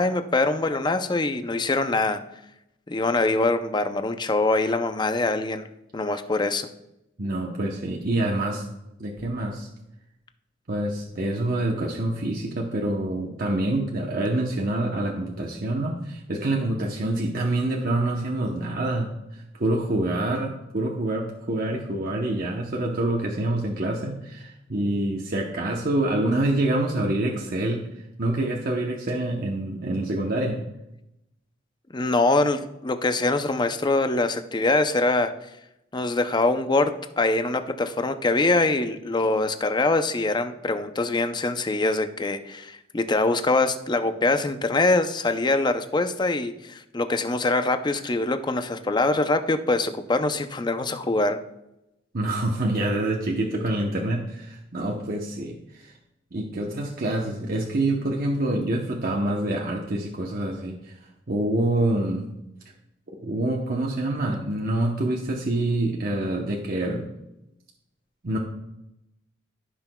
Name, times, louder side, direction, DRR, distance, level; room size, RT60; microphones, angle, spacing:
voice 1, 0.0-2.2 2.9-5.7 5.9-6.7 31.9-35.3 35.9-51.4, left 2 dB, 25° left, 9 dB, 0.5 m, -24 dB
voice 2, 7.2-8.6 9.0-9.7 10.7-19.1 19.6-27.8 28.2-30.6 52.1-55.9 56.3-60.9 61.3-62.3 63.2-67.1 68.2-68.4, right 1 dB, 50° right, -1 dB, 0.9 m, -26 dB
15.0 x 5.9 x 2.3 m, 0.86 s
head